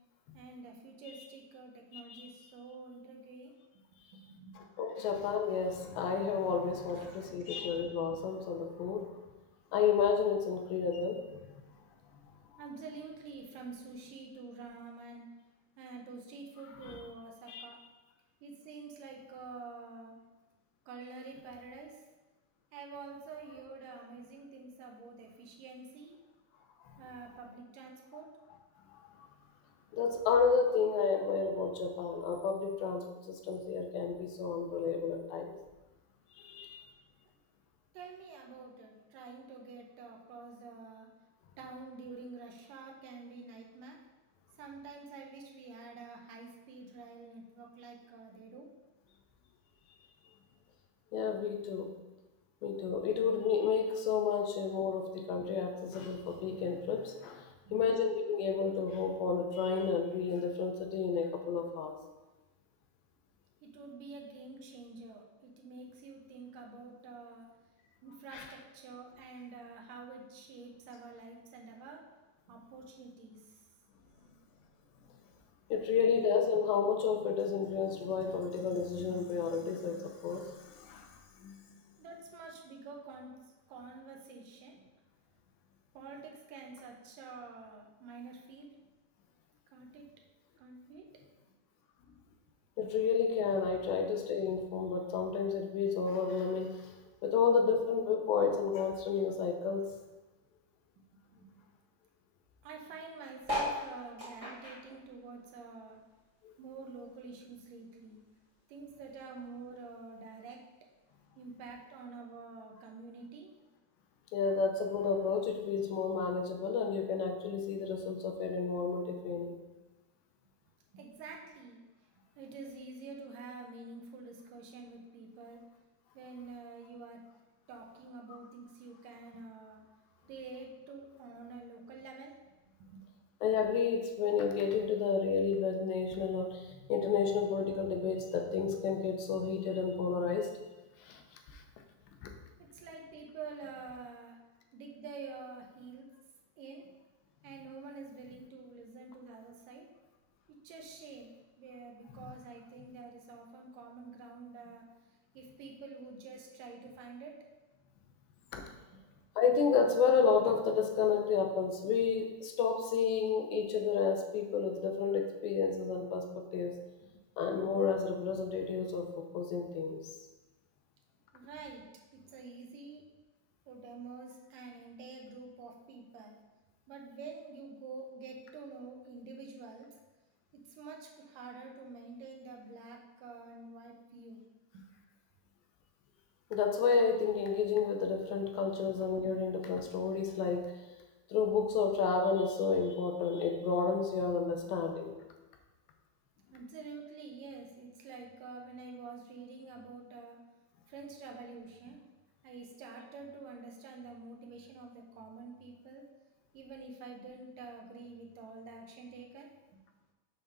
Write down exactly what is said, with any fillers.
and uh, futuristic uh, technology is so intriguing. Japan, yes, I have always wanted to see the cherry blossoms on the food. I imagine it's incredible. Absolutely, from sushi to ramen and to street food to Osaka. It seems like a culinary paradise. I've also heard amazing things about efficiency, uh, public transport. That's another thing I admire about Japan. Our public transport systems here can be so unreliable at times. Tell me about it. Trying to get across uh, town during rush hour can be nightmare. Sometimes I wish we had a high-speed rail network like uh, they do. Yeah, me too. Me too. It would ma- make so much uh, more of the country accessible for weekend trips. Imagine being able to hop on a train and be in a different city in a couple of hours. It would be a game changer. It makes you think about uh, infrastructure and uh, how it shapes our lives and our opportunities. It really does, and how much of it is influenced by political decisions and priorities, I suppose. That's much bigger con- conversation. Politics can such a minor field, can't it? Can't it? It really can. I try to stay informed, but sometimes it feels overwhelming with all the different viewpoints and constant news cycles. I find myself uh, gravitating towards uh, more local issues lately. Things that are more uh, direct impact on our community. Yeah, that's a good approach. It feels more manageable, and you can actually see the results of your involvement if any. Exactly. It is easier to have meaningful discussion with people when uh, you are talking about things you can uh, relate to on a local level. I agree. It's when you get into the really big national or international political debates that things can get so heated and polarized. It's like people uh, dig their uh, heels in and no one is willing to listen to the other side. It's a shame be- because I think there is often common ground uh, if people would just try to find it. I think that's where a lot of the disconnect happens. We stop seeing each other as people with different experiences and perspectives and more as representatives of opposing things. Right, it's a easy to demos an entire group of people, but when you go get to know individuals, it's much harder to maintain the black uh, and white view. That's why I think engaging with the different cultures and hearing different stories, like through books or travel, is so important. It broadens your understanding. Absolutely, yes. It's like uh, when I was reading about uh, French Revolution, I started to understand the motivation of the common people, even if I didn't uh, agree with all the action taken.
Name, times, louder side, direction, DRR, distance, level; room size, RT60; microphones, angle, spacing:
voice 1, 0.3-3.5 4.1-4.6 6.9-7.6 12.6-15.2 15.8-17.8 18.4-20.2 20.9-22.0 22.7-26.2 27.0-28.3 37.9-41.1 41.6-44.0 44.6-48.7 57.7-57.8 63.6-67.5 68.0-72.0 72.5-73.4 82.0-83.3 83.7-84.8 85.9-88.7 89.7-90.1 90.6-91.1 92.8-92.9 93.5-93.6 101.1-101.5 102.6-106.0 106.6-108.2 108.7-110.6 111.4-113.5 120.9-121.8 122.4-125.6 126.1-127.2 127.7-129.8 130.2-132.4 132.8-133.0 142.6-144.4 144.7-146.1 146.6-146.9 147.4-149.9 150.5-151.3 151.6-154.9 155.3-157.4 158.7-158.8 159.0-159.1 167.0-167.1 171.3-171.9 172.1-173.0 173.7-176.4 176.9-179.9 180.5-184.4 184.7-184.8 194.6-194.7 196.5-200.4 200.9-202.0 202.4-206.0 206.5-209.5, right 4 dB, 75° right, 1 dB, 2.1 m, -48 dB
voice 2, 1.9-2.3 4.6-9.2 9.7-11.2 16.9-17.0 17.5-17.6 29.9-35.5 36.4-36.9 51.1-51.9 52.6-62.0 68.3-68.5 75.7-81.1 81.4-81.5 92.8-96.9 97.2-99.9 106.4-106.6 114.3-119.6 133.4-140.5 141.0-141.2 141.5-141.6 142.2-142.3 158.5-158.6 159.4-166.3 166.5-166.7 167.4-170.0 186.5-190.8 191.3-195.1, left 6 dB, 80° left, 3 dB, 2.4 m, -31 dB
sound 1, 103.4-106.2 106.5-108.0 108.5-108.6 108.8-108.9 109.1-109.5 110.3-110.4, left 1 dB, 30° right, 0.5 m, -39 dB
7.1 x 3.4 x 5.4 m, 1.1 s
omnidirectional pair, 4.5 m